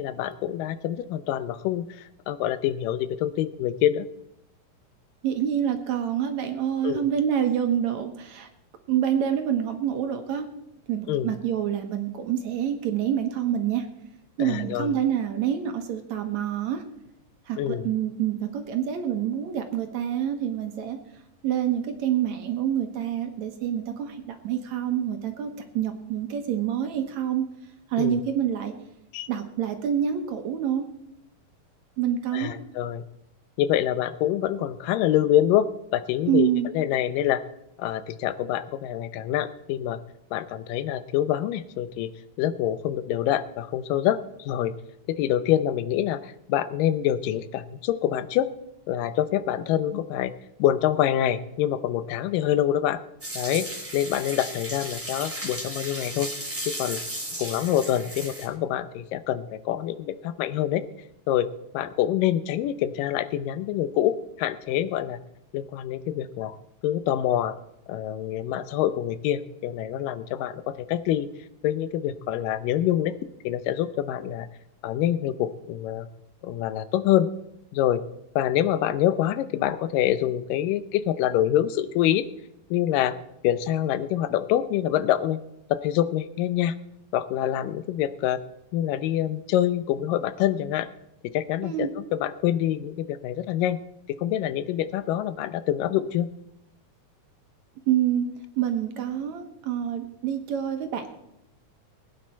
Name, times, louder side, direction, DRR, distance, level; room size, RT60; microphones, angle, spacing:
voice 1, 0.0-4.1 6.8-7.1 11.1-11.3 14.4-14.9 17.6-17.9 28.0-28.2 29.1-29.3 32.3-33.0 33.6-37.4 37.8-40.0 40.3-42.1 42.4-44.7 45.1-48.5 48.9-50.3 50.6-53.0 53.4-56.3 56.7-57.0 57.4-60.8 61.3-61.5 61.7-65.2 65.5-66.6 66.8-67.6 67.9-71.3 71.6-73.1 73.4-74.5 74.8-76.1 76.4-77.3 77.7-78.0 78.4-82.2 82.7-83.2 83.4-85.4 85.7-86.8 87.1-88.4 88.7-90.9 91.3-93.8 94.1-96.3, left 11 dB, 85° left, 13 dB, 2.4 m, -26 dB
voice 2, 5.2-8.5 8.9-10.5 10.9-13.9 14.4-16.8 17.5-17.6 17.8-21.0 21.4-27.5 27.9-28.7 29.3-30.9 32.0-32.5 36.3-36.7 91.6-91.9 97.9-98.3 98.6-101.1, right 9 dB, 65° right, 6 dB, 2.2 m, -27 dB
sound 1, 53.2-58.5, right 1 dB, 5° right, 2.3 m, -35 dB
20.0 x 9.6 x 4.5 m, 0.85 s
omnidirectional pair, 3.8 m